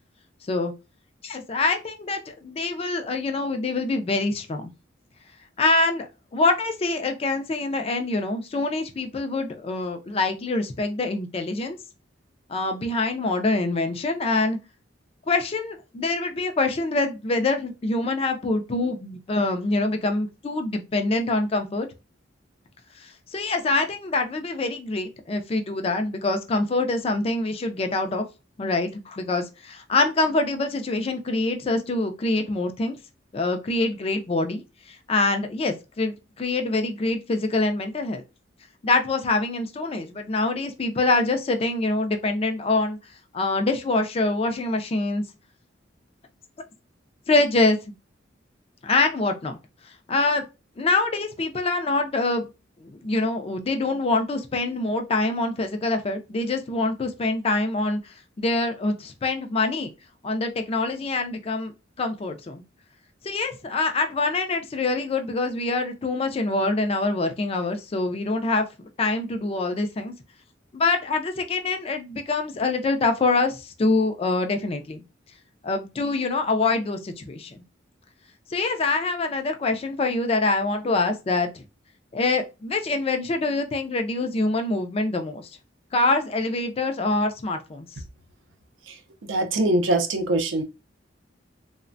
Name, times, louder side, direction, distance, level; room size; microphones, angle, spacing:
voice 1, 1.2-4.7 5.6-6.1 6.3-11.8 12.5-14.6 15.3-21.9 23.0-28.2 28.6-33.0 33.3-34.6 35.1-38.2 38.8-43.0 43.3-45.2 47.3-47.9 48.8-49.6 50.1-50.5 50.8-52.5 52.8-59.9 60.2-61.7 62.0-62.6 63.2-68.7 69.0-70.1 70.7-75.0 75.6-77.6 78.5-81.6 82.1-85.5 85.9-87.9, left 2 dB, 30° left, 0.4 m, -25 dB
voice 2, 89.2-90.6, right 1 dB, 75° right, 0.5 m, -23 dB
3.1 x 2.1 x 2.5 m
head